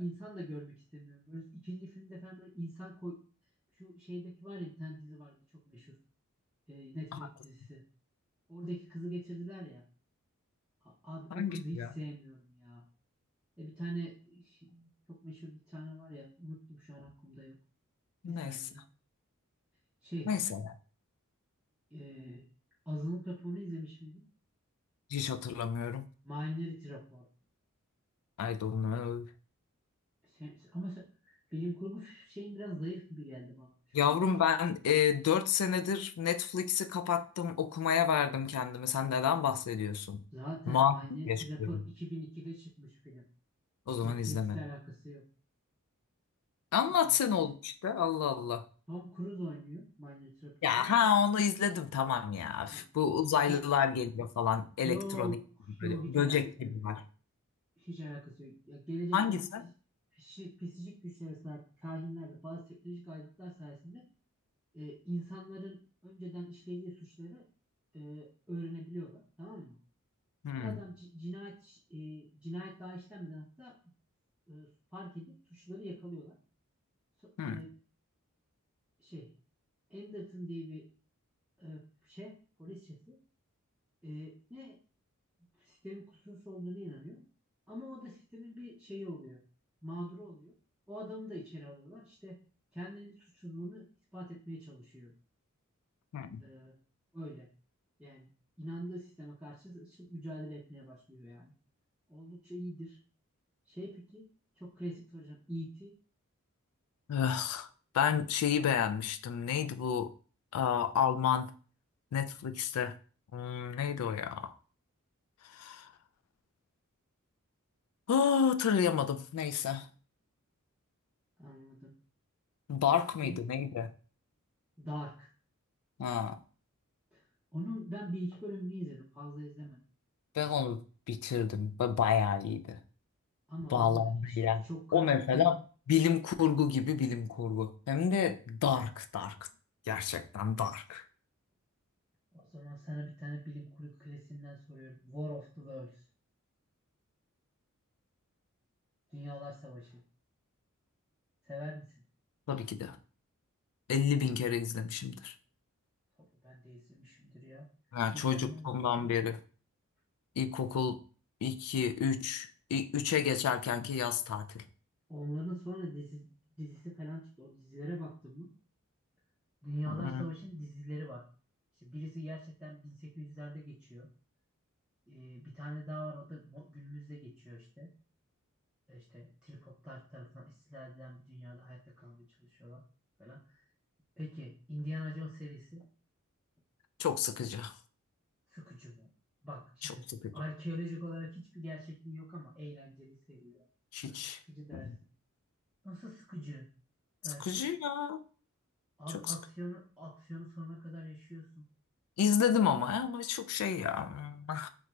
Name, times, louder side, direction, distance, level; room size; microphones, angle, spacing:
voice 1, 0.0-3.2 3.8-6.0 6.7-7.8 8.5-9.8 10.8-12.8 13.6-17.6 18.3-18.8 20.0-20.3 21.9-22.5 22.9-24.2 26.2-27.3 30.2-34.1 40.3-43.2 44.0-45.2 46.9-47.2 48.9-50.9 52.7-52.8 53.5-53.6 54.8-55.4 55.7-56.7 57.8-59.5 60.1-64.0 64.7-67.5 67.9-69.8 70.5-73.8 74.5-76.4 77.2-77.7 79.0-79.3 79.9-80.9 81.6-83.2 84.0-84.8 85.6-87.2 87.7-89.4 89.8-90.5 90.9-92.4 92.7-95.1 96.4-96.8 97.1-97.5 98.0-98.3 98.6-101.5 102.1-103.0 103.7-104.3 104.6-106.0 121.4-122.0 123.2-123.4 124.8-125.3 127.1-127.2 127.5-129.8 133.5-134.4 134.6-135.4 142.3-146.0 149.1-150.0 151.4-151.9 156.2-157.7 158.1-158.8 165.1-166.3 166.6-168.5 169.6-171.3 171.8-174.1 175.1-177.9 178.9-182.8 183.2-183.6 184.2-185.9 188.5-189.1 189.4-190.0 190.3-193.7 194.0-194.9 195.8-196.7 197.2-197.7 199.0-201.6, equal, 5° right, 0.5 m, -43 dB
voice 2, 11.3-11.9 18.2-18.6 20.2-20.6 25.1-26.1 28.4-29.3 33.9-40.2 40.7-40.9 41.3-41.7 43.9-44.6 46.7-48.6 50.6-55.4 55.8-57.0 59.1-59.6 70.4-70.8 77.4-77.6 96.1-96.4 107.1-107.7 107.9-110.1 110.5-111.5 112.1-112.9 113.3-114.5 115.4-115.9 118.1-119.9 122.7-123.9 126.0-126.4 130.3-130.8 131.1-132.8 133.7-134.6 134.9-135.6 135.9-139.3 139.9-141.0 152.5-153.0 153.9-155.3 157.9-159.4 160.4-161.0 161.4-164.6 169.9-170.2 187.0-187.7 189.8-190.3 193.9-194.4 194.7-195.0 197.4-198.2 202.2-204.7, left 8 dB, 90° left, 0.3 m, -30 dB
3.8 x 2.3 x 3.0 m
head